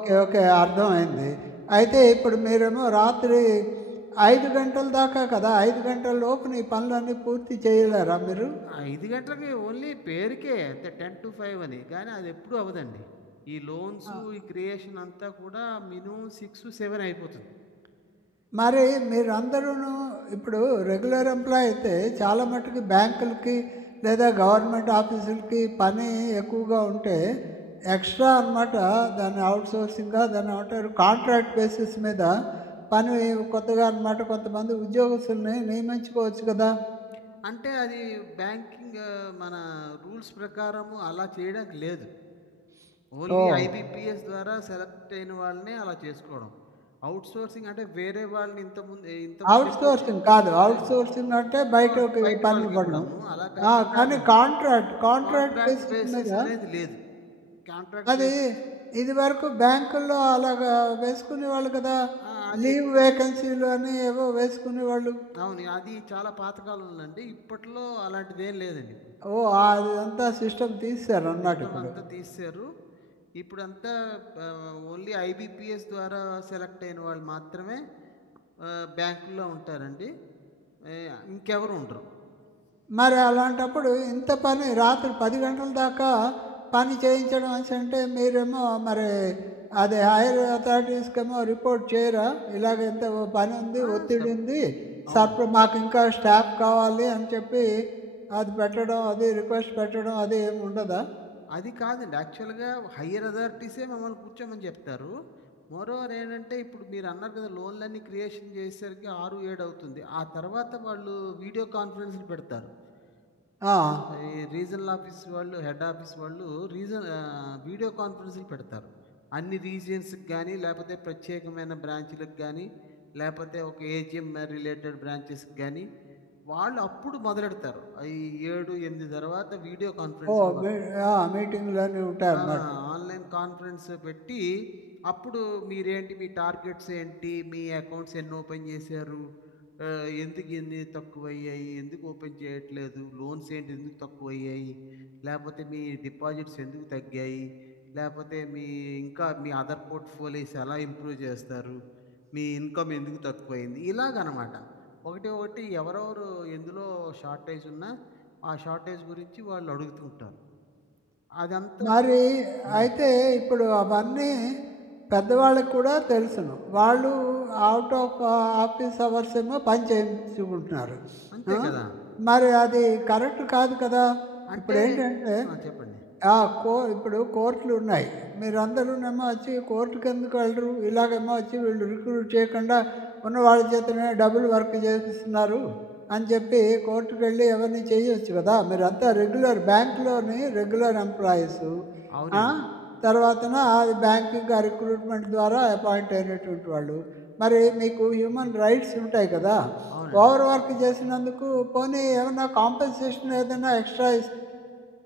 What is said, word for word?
Okay okay అర్థమైంది. అయితే ఇప్పుడు మీరేమో రాత్రి ఐదు గంటల దాకా కదా, ఐదు గంటల లోపు ఈ పనులన్నీ పూర్తి చేయలేరా మీరు? ఐదు గంటలకి ఓన్లీ పేరుకే అంతే, టెన్ టు ఫైవ్ అని, కానీ అది ఎప్పుడు అవ్వదండి. ఈ లోన్స్ ఈ క్రియేషన్ అంతా కూడా మినిమం సిక్స్ సెవెన్ అయిపోతుంది. మరి మీరందరూ ఇప్పుడు రెగ్యులర్ ఎంప్లాయ్ అయితే చాలా మటుకు బ్యాంకులకి లేదా గవర్నమెంట్ ఆఫీసులకి పని ఎక్కువగా ఉంటే ఎక్స్ట్రా అనమాట, దాన్ని అవుట్సోర్సింగ్గా దాన్ని ఏమంటారు కాంట్రాక్ట్ బేసిస్ మీద పని కొత్తగా అనమాట కొంతమంది ఉద్యోగస్తుల్ని నియమించుకోవచ్చు కదా. అంటే అది బ్యాంకింగ్ మన రూల్స్ ప్రకారము అలా చేయడానికి లేదు. ఓన్లీ ఐబిపిఎస్ ద్వారా సెలెక్ట్ అయిన వాళ్ళని అలా చేసుకోవడం. అవుట్ సోర్సింగ్ అంటే వేరే వాళ్ళని ఇంతకుముందు అవుట్ సోర్సింగ్ కాదు, అవుట్ సోర్సింగ్ అంటే బయట పని పడడం. కానీ కాంట్రాక్ట్ కాంట్రాక్ట్ బేసిస్ అనేది లేదు. అది ఇది వరకు బ్యాంకుల్లో అలాగా వేసుకునేవాళ్ళు కదా, లీవ్ వేకెన్సీలు అని ఏవో వేసుకునేవాళ్ళు. అవును, అది చాలా పాతకాలం ఉందండి. ఇప్పట్లో అలాంటిది ఏం లేదండి. ఓ అదంతా సిస్టమ్ తీసారు అన్నట్టు, అంతా తీసారు. ఇప్పుడంతా ఓన్లీ ఐబిపిఎస్ ద్వారా సెలెక్ట్ అయిన వాళ్ళు మాత్రమే బ్యాంకుల్లో ఉంటారండి, ఇంకెవరు ఉండరు. మరి అలాంటప్పుడు ఇంత పని రాత్రి పది గంటల దాకా పని చేయించడం అంటే మీరేమో మరి అది హైయర్ అథారిటీస్కేమో రిపోర్ట్ చేయరా? ఇలాగ ఎంత పని ఉంది, ఒత్తిడి ఉంది, సర్ప్ర మాకు ఇంకా స్టాఫ్ కావాలి అని చెప్పి అది పెట్టడం, అది రిక్వెస్ట్ పెట్టడం అది ఏమి ఉండదా? అది కాదండి, యాక్చువల్గా హయ్యర్ అథారిటీసే మమ్మల్ని కూర్చోమని చెప్తారు. మోరోవర్ ఏంటంటే ఇప్పుడు మీరు అన్నారు కదా, లోన్లన్నీ క్రియేషన్ చేసేసరికి ఆరు ఏడు అవుతుంది. ఆ తర్వాత వాళ్ళు వీడియో కాన్ఫరెన్స్లు పెడతారు. రీజనల్ ఆఫీస్ వాళ్ళు, హెడ్ ఆఫీస్ వాళ్ళు రీజన్ వీడియో కాన్ఫరెన్స్లు పెడతారు. అన్ని రీజియన్స్కి కానీ, లేకపోతే ప్రత్యేకమైన బ్రాంచ్లకు కానీ, లేకపోతే ఒక ఏజిఎం రిలేటెడ్ బ్రాంచెస్కి కానీ వాళ్ళు అప్పుడు మొదలెడతారు. ఈ ఏడు ఎనిమిది తర్వాత వీడియో కాన్ఫరెన్స్ మీటింగ్లు అన్నీ ఉంటాయి, ఆన్లైన్ కాన్ఫరెన్స్ పెట్టి అప్పుడు మీరేంటి, మీ టార్గెట్స్ ఏంటి, మీ అకౌంట్స్ ఎన్ని ఓపెన్ చేశారు, ఎందుకు ఎన్ని తక్కువ అయ్యాయి, ఎందుకు ఓపెన్ చేయట్లేదు, లోన్స్ ఏంటి ఎందుకు తక్కువ అయ్యాయి, లేకపోతే మీ డిపాజిట్స్ ఎందుకు తగ్గాయి, లేకపోతే మీ ఇంకా మీ అదర్ పోర్ట్ఫోలియోస్ ఎలా ఇంప్రూవ్ చేస్తారు, మీ ఇన్కమ్ ఎందుకు తక్కువైంది, ఇలాగనమాట. ఒకటి ఒకటి ఎవరెవరు ఎందులో షార్టేజ్ ఉన్నా ఆ షార్టేజ్ గురించి వాళ్ళు అడుగుతుంటారు. అదంతా మరి అయితే ఇప్పుడు అవన్నీ పెద్దవాళ్ళకి కూడా తెలుసును, వాళ్ళు అవుట్ ఆఫ్ ఆఫీస్ అవర్స్ ఏమో పని చేయించుకుంటున్నారు. అంతే కదా, మరి అది కరెక్ట్ కాదు కదా. ఇప్పుడు ఏంటంటే చెప్పండి, కో ఇప్పుడు కోర్టులు ఉన్నాయి, మీరందరూనేమో వచ్చి కోర్టుకి ఎందుకు వెళ్ళరు? ఇలాగేమో వచ్చి వీళ్ళు రిక్రూట్ చేయకుండా ఉన్న వాళ్ళ చేతనే డబుల్ వర్క్ చేపిస్తున్నారు అని చెప్పి కోర్టుకు వెళ్ళి ఎవరిని చేయవచ్చు కదా. మీరంతా రెగ్యులర్ బ్యాంకులోని రెగ్యులర్ ఎంప్లాయీస్, తర్వాతన అది బ్యాంకింగ్ రిక్రూట్మెంట్ ద్వారా అపాయింట్ అయినటువంటి వాళ్ళు. మరి మీకు హ్యూమన్ రైట్స్ ఉంటాయి కదా, ఓవర్ వర్క్ చేసినందుకు పోనీ ఏమైనా కాంపెన్సేషన్ ఏదైనా ఎక్స్ట్రా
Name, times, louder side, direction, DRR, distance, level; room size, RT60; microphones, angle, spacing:
voice 1, 0.0-1.4 1.7-3.7 4.1-8.6 14.1-14.2 18.5-23.6 24.0-27.4 27.8-32.4 32.9-36.8 43.3-43.6 49.4-53.0 53.6-55.8 56.0-56.5 58.1-58.6 58.9-62.1 62.5-65.2 69.2-71.9 82.9-86.3 86.7-89.4 89.7-94.7 95.1-97.8 98.3-101.1 113.6-114.0 130.3-132.6 161.8-164.6 165.1-171.7 172.2-174.2 174.7-175.5 176.2-182.8 183.2-185.7 186.1-191.8 192.3-192.6 193.0-197.0 197.4-199.7 200.1-204.3, right 2 dB, 15° right, 12 dB, 0.5 m, -23 dB
voice 2, 8.6-13.0 13.5-17.5 37.4-42.1 43.1-46.5 47.0-49.9 50.6-50.8 51.5-54.2 55.2-57.0 57.7-58.3 62.2-63.1 65.3-69.1 71.6-72.7 73.3-77.9 78.6-80.2 80.8-82.0 93.8-94.3 95.1-95.3 101.5-105.2 105.7-112.7 114.1-118.8 119.3-122.7 123.1-125.9 126.5-130.6 132.3-134.7 135.0-139.3 139.8-144.8 145.2-147.5 147.9-151.8 152.3-154.6 155.0-158.0 158.4-160.3 161.3-162.2 162.7-162.9 171.3-171.9 174.5-175.0 175.4-176.0 192.1-192.5 199.9-200.3, left 4 dB, 50° left, 15 dB, 0.6 m, -34 dB
24.5 x 17.0 x 6.5 m, 2.2 s
head